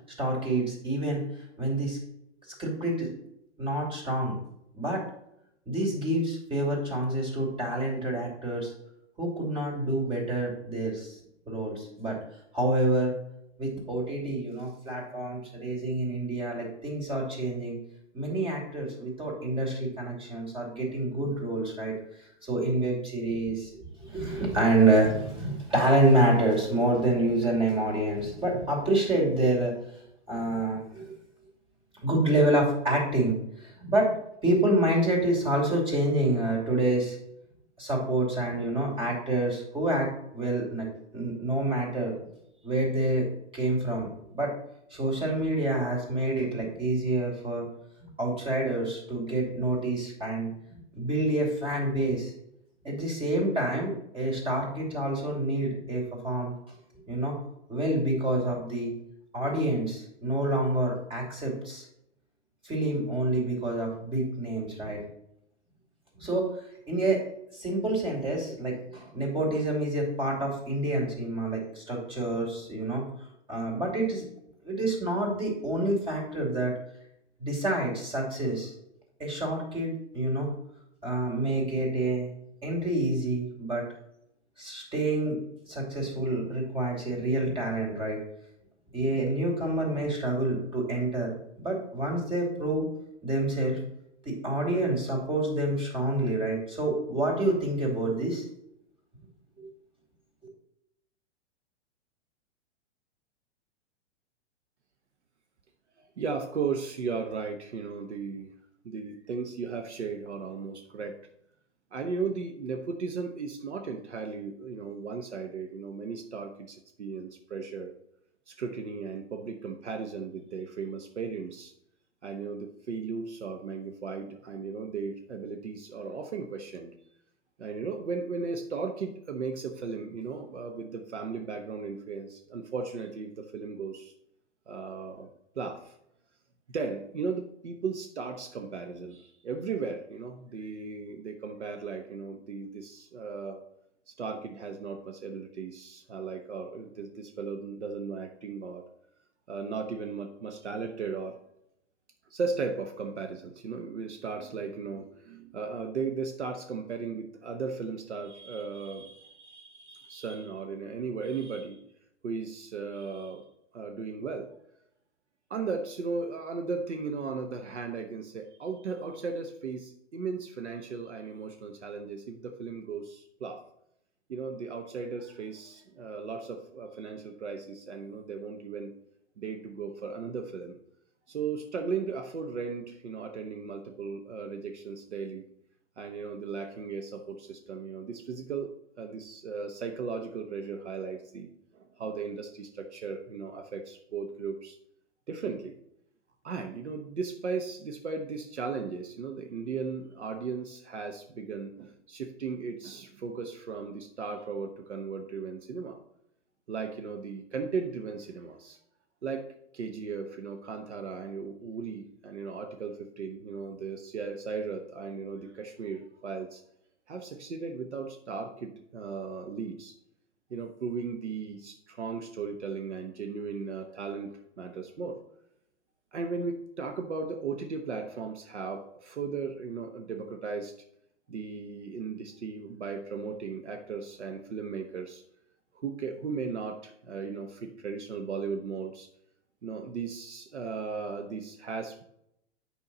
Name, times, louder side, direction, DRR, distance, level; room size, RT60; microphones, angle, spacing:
voice 1, 0.2-1.3 1.6-2.0 2.6-3.1 3.6-4.4 4.7-5.0 5.7-8.7 9.2-11.2 11.5-12.2 12.5-13.1 13.6-17.8 18.1-21.9 22.4-29.8 30.3-31.1 32.0-34.1 34.4-37.2 37.8-42.1 42.6-43.3 43.5-44.5 44.9-47.7 48.2-50.5 51.0-52.3 52.8-56.7 57.1-57.4 57.7-58.9 59.3-61.8 62.6-65.0 66.2-66.5 66.9-67.2 67.5-73.0 73.5-74.3 74.6-76.7 77.4-78.7 79.2-80.5 81.0-82.3 82.6-83.8 84.6-88.2 88.9-92.9 93.2-93.8 94.2-98.4 99.6-99.7, right 2 dB, 15° right, -2 dB, 2.7 m, -28 dB
voice 2, 106.0-108.5 108.8-111.2 111.9-117.9 118.5-121.7 122.2-126.9 127.6-134.1 134.7-135.3 135.5-135.9 136.7-143.6 144.1-148.9 149.5-151.4 152.3-161.8 162.2-163.4 163.7-164.5 165.5-173.6 174.3-178.9 179.4-180.8 181.3-185.5 186.0-194.8 195.3-195.8 196.4-206.0 206.7-208.8 209.2-209.5 209.7-216.6 217.1-220.0 220.5-225.2 226.1-230.7 231.3-235.2 235.7-239.1 239.6-242.0, right 5 dB, 70° right, 5 dB, 1.0 m, -36 dB
8.9 x 5.5 x 4.2 m, 0.77 s
figure-of-eight pair, 110°, 36 cm